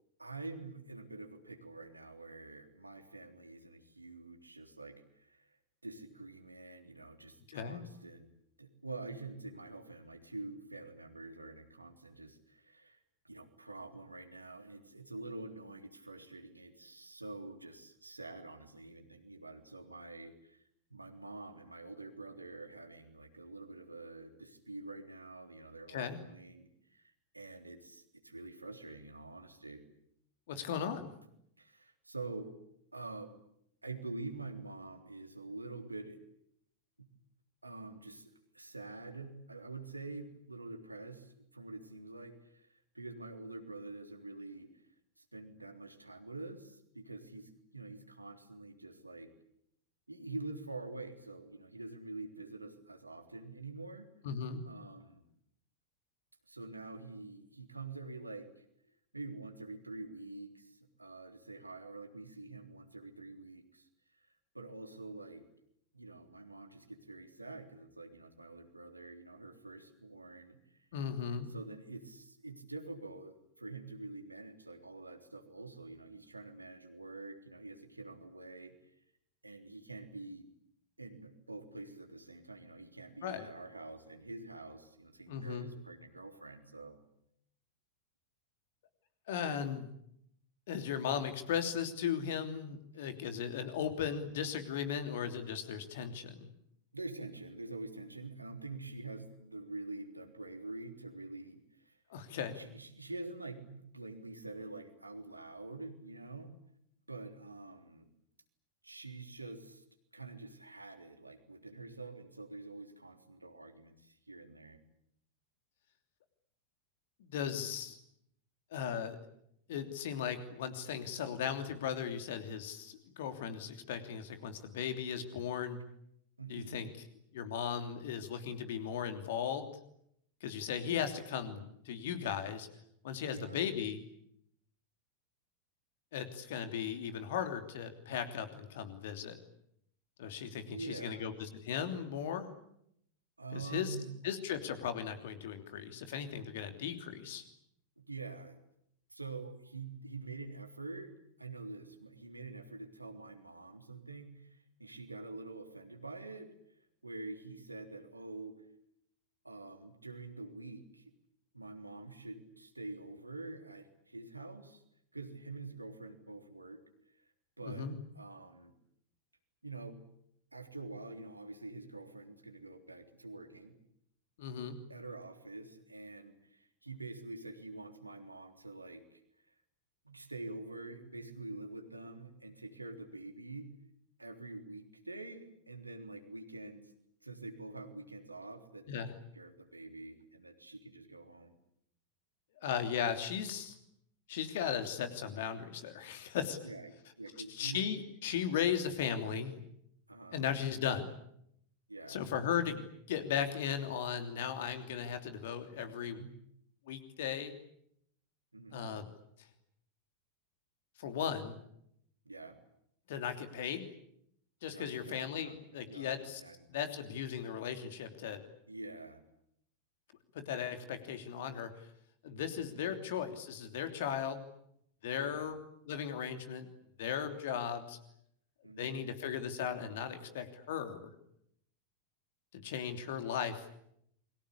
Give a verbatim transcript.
I'm in a bit of a pickle right now where my family is in a huge, just like disagreement, you know, just Okay. constant. Well, I shouldn't say my whole family. My two family members are in a constant, just you know, problem right now, and it's it's a little annoying. It's frustrating. It's so just sad, honestly, even thinking about it. So my my mom and my older brother are having like a little bit of a dispute right now. You know, they're Okay. arguing, and it's it's really frustrating in all honesty. What's going on? So um, I believe my mom is a little bit um, just sad. I, I would say a little depressed from what it seems like because my older brother doesn't really spend that much time with us because he's you know he's constantly just like he, he lives far away, so you know he doesn't really visit us as often anymore. Mhm. Um, so now he he comes every like maybe once every three weeks uh, to say hi, or like we see him once every three weeks. But also like you know my mom just gets very sad because it's like you know it's my older brother, you know her firstborn. Mhm. So then it's it's difficult for him to really manage like all of that stuff. Also, you know he's trying to manage work. You know he has a kid on the way, and he can't be in both places at the same time. You know he can't be at Right. our house and his house. You know taking care of his Mhm. pregnant girlfriend. So And has your mom expressed this to him? Like, is it an open disagreement or is it just there's tension? there's tension. There's always tension. I don't think she has the really the bravery to really Okay. she, she she hasn't like blatantly said it like out loud, you know, but um she's just kind of just had it like within herself, and so there's always constant little arguments here and there. Does uh, it seem like once things settle down with your brother, you said his girlfriend is expecting, it's like once the baby is born, do you Hmm. think your mom is looking to be more involved? Because you say he has to come to you guys. Once he has the baby, it's going to be even harder to pack up and come visit. So is she thinking she's going to Yeah. go visit him more? Because his Um. his trips are probably not going to increase. If anything, they're going to decrease. Yeah. So he he made an effort. I know this, but he made an effort to tell my mom something, and she got a little offended by it. Where he said that, oh, um, during the week, my mom should stay over at his house because him and his girlfriend both work. But Mhm. um, you know, after a while, you know, obviously his girlfriend's gonna go back into working Mhm. at her office, and he basically said he wants my mom to like stay over, basically live with them and take care of the baby every weekday, and then like weekends, since they both have weekends off, then he'll take Yeah. care of the baby, and then she could just go home. Uh, yeah, she's she's gotta set some boundaries there because Yeah, yeah, because he, she she raised a family, and uh-huh, now she's done. yeah, So for her to get back in on, "Now I'm gonna have to devote every weekday," hmm, uh, for one, yeah, to not get paid just because 'cause you're family, like, yeah, that's that, that's abusing the relationship to yeah, put that expectation on her. This is their choice. This is their child, their living arrangement, their jobs. They need to hmm, figure this out and not expect her to change her life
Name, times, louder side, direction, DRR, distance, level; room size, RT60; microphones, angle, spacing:
voice 1, 0.2-5.5 5.8-8.3 8.6-13.0 13.2-20.6 20.9-29.8 31.6-32.5 32.9-33.3 33.8-36.2 37.0-37.1 37.6-44.7 45.2-49.3 50.1-54.1 54.7-55.2 56.5-58.6 59.1-63.9 64.5-65.4 65.9-70.9 71.3-78.9 79.4-80.5 81.0-87.0 92.9-93.0 96.9-102.0 102.5-106.5 107.1-108.1 108.8-109.8 110.1-114.8 126.4-126.8 133.3-133.6 140.7-141.4 143.4-144.2 148.0-148.6 149.1-156.5 157.0-158.6 159.4-161.1 161.5-164.8 165.1-166.8 167.6-168.7 169.6-170.0 170.5-173.8 174.9-179.2 180.0-183.7 184.2-186.9 187.2-188.9 189.3-191.6 196.6-197.8 200.1-200.4 201.9-202.2 205.9-206.3 208.5-208.9 212.3-212.6 214.7-216.7 218.7-219.2 222.7-223.1 225.2-225.6 228.6-229.0, right 3 dB, 85° right, 5 dB, 3.5 m, -46 dB
voice 2, 7.5-7.8 25.9-26.2 30.5-31.1 54.2-54.6 70.9-71.5 83.2-83.5 85.3-85.7 89.3-89.9 90.7-96.5 102.1-102.6 117.2-118.0 118.7-119.2 119.7-125.8 126.5-126.9 127.3-129.8 130.4-132.7 133.0-134.0 136.1-139.4 140.2-142.5 143.5-144.0 144.2-147.4 167.6-168.0 174.4-174.8 188.9-189.1 192.6-193.8 194.3-196.6 197.5-199.6 200.3-201.1 202.1-206.2 206.9-207.5 208.7-209.1 211.0-211.6 213.1-213.9 214.6-216.4 216.7-218.4 220.3-221.7 222.2-224.4 225.0-225.6 225.8-226.7 227.0-228.0 228.8-231.1 232.5-233.7, left 8 dB, 55° left, 8 dB, 3.1 m, -37 dB
29.5 x 22.5 x 8.5 m, 0.75 s
figure-of-eight pair, 90°, 0 cm